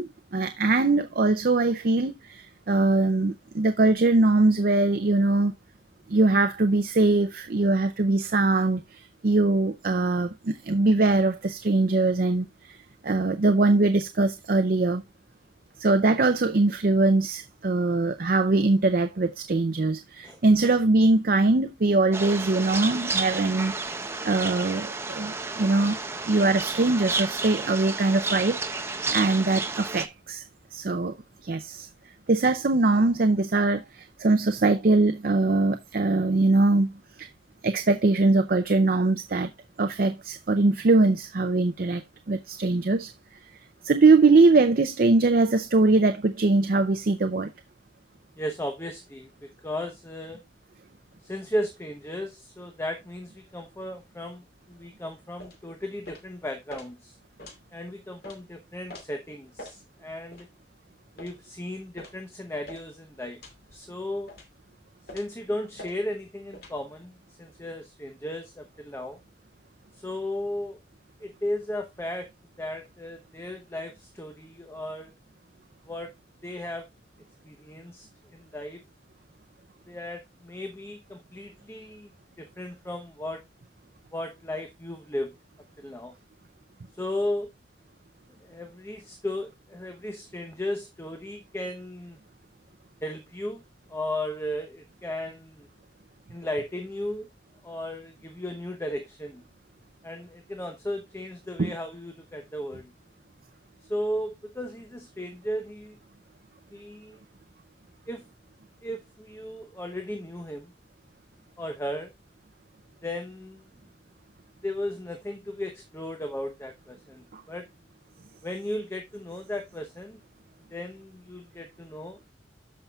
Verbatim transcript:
Uh, and also I feel um, the culture norms where you know you have to be safe, you have to be sound, you uh, beware of the strangers, and uh, the one we discussed earlier, so that also influence uh, how we interact with strangers. Instead of being kind, we always you know having uh, you know you are a stranger, so stay away kind of vibe, and that affects. So yes, these are some norms, and these are some societal uh, uh, you know expectations or culture norms that affects or influence how we interact with strangers. So do you believe every stranger has a story that could change how we see the world? Yes, obviously, because uh, since we are strangers, so that means we come for, from we come from totally different backgrounds, and we come from different settings, and we've seen different scenarios in life. So since we don't share anything in common, since we are strangers up till now, so it is a fact that uh, their life story or what they have experienced in life, that may be completely different from what what life you've lived up till now. So every sto- every stranger's story can help you, or uh, it can enlighten you, or give you a new direction, and it can also change the way how you look at the world. So because he's a stranger, he he if if you already knew him or her, then there was nothing to be explored about that person. But when you'll get to know that person, then you'll get to know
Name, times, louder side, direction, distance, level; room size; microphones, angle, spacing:
voice 1, 0.0-5.5 6.1-12.8 13.0-15.0 15.8-23.7 24.2-26.0 26.3-30.4 30.7-31.2 31.4-31.9 32.3-36.9 37.2-37.3 37.6-39.5 39.8-42.0 42.3-43.1 43.8-47.5 101.6-101.7 117.3-117.4, right 3 dB, 50° right, 0.5 m, -22 dB
voice 2, 20.2-20.7 48.4-50.4 51.2-57.2 57.7-60.5 61.2-63.4 63.7-64.3 65.1-69.2 69.9-70.8 71.2-72.3 72.6-75.1 75.9-76.1 76.4-76.9 77.4-78.8 79.9-82.1 82.4-83.4 84.1-85.3 85.8-86.1 86.9-87.5 88.4-92.2 93.0-93.6 93.9-95.7 96.3-97.3 97.6-99.4 100.0-102.9 103.9-106.0 106.7-107.2 108.1-108.3 108.8-110.7 111.6-112.1 113.0-113.6 114.6-117.7 118.4-120.2 120.7-122.2, left 1 dB, 15° left, 0.9 m, -35 dB
sound 1, 22.1-30.1, right 3 dB, 15° right, 0.7 m, -31 dB
sound 2, 55.4-55.6 56.0-56.3 56.7-56.9 57.4-57.6 58.2-58.4 58.9-59.1 59.6-59.8 60.3-60.5 61.2-61.4 62.0-62.2 62.6-62.9 63.4-63.6 64.3-64.5 65.1-65.4 65.8-66.0 66.5-66.7, left 1 dB, 55° left, 2.5 m, -44 dB
13.5 x 5.6 x 2.3 m
head